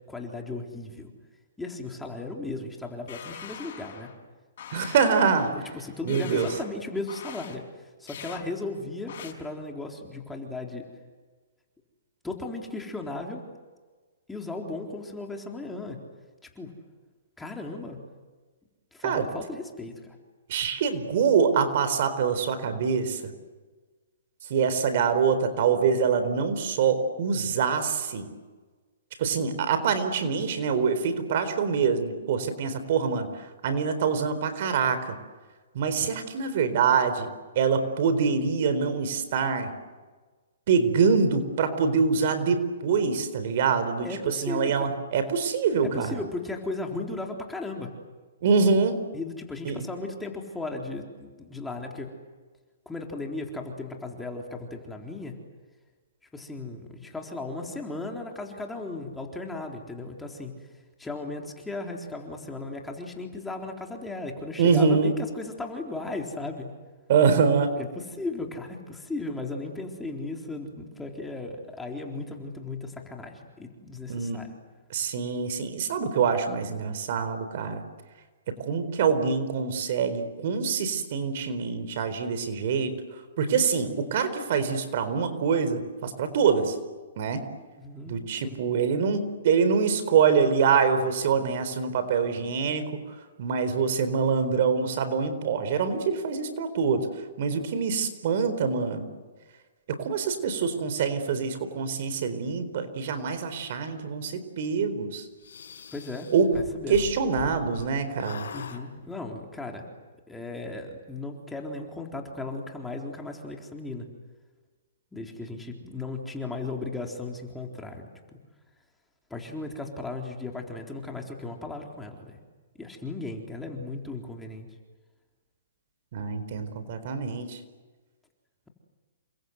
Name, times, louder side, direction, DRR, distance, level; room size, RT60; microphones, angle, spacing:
voice 1, 0.1-1.1 1.6-4.1 5.5-10.9 12.2-13.4 14.3-16.0 16.6-16.7 17.4-18.0 18.9-20.2 44.0-45.0 45.8-47.9 49.1-52.1 52.9-55.3 56.3-60.5 61.0-66.7 67.8-74.5 87.8-88.6 105.9-106.3 106.5-107.0 108.5-109.9 110.3-114.1 115.1-118.1 119.3-122.4 122.8-124.7, left 2 dB, 5° left, 1 dB, 4.0 m, -36 dB
Meta Laser, 3.1-4.2 4.6-5.5 6.1-6.7 7.1-7.6 8.1-8.5 9.1-9.3, left 9 dB, 60° left, 6.4 m, -42 dB
voice 2, 4.7-5.5 6.0-6.5 19.0-19.3 20.5-23.3 24.5-28.3 29.2-35.2 35.7-37.3 37.6-39.7 40.7-46.1 48.4-49.0 49.6-49.8 64.6-65.1 67.1-67.7 74.1-74.4 74.9-77.8 78.5-86.8 87.2-87.4 88.1-92.9 93.4-99.1 99.9-105.3 106.3-106.6 106.9-108.5 126.1-127.6, right 6 dB, 55° right, 10 dB, 4.2 m, -25 dB
sound 1, 105.4-107.9 108.2-108.8, left 6 dB, 75° left, 5.1 m, -39 dB
29.5 x 24.5 x 8.1 m, 1.3 s
hypercardioid pair, 140°, 0 cm